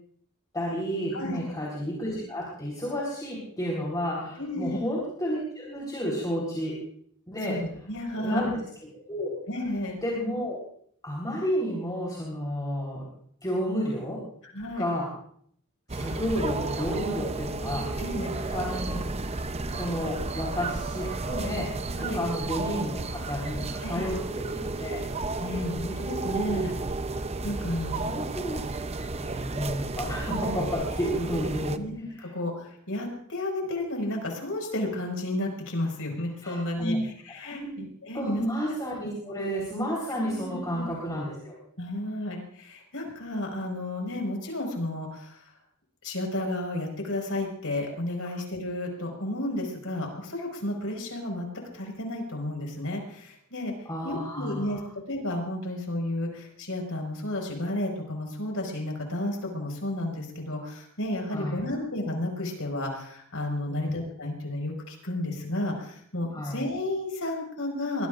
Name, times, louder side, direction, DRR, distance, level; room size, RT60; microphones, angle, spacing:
voice 1, 0.5-6.8 7.3-7.6 8.1-8.6 9.1-9.4 10.0-10.6 11.0-13.1 13.4-14.2 14.8-15.1 15.9-17.9 18.3-19.0 19.7-21.7 22.0-25.0 26.6-26.7 28.0-28.6 29.0-31.8 32.2-32.3 36.4-37.0 37.4-37.8 38.1-41.6 53.9-54.8 61.3-61.6 63.7-63.9 66.3-66.6, equal, 20° left, -4 dB, 4.2 m, -31 dB
voice 2, 4.4-4.8 7.5-8.5 9.5-10.0 14.5-14.9 18.0-18.3 22.0-22.2 23.8-24.1 25.4-26.7 27.4-28.1 31.8-37.0 37.3-38.4 40.3-40.9 41.8-45.5 46.0-51.4 51.7-53.7 54.0-54.8 55.1-68.1, left 1 dB, 70° left, 2 dB, 5.4 m, -32 dB
sound 1, 15.9-31.8, right 3 dB, 30° right, 0.7 m, -32 dB
23.5 x 20.5 x 2.6 m, 0.65 s
head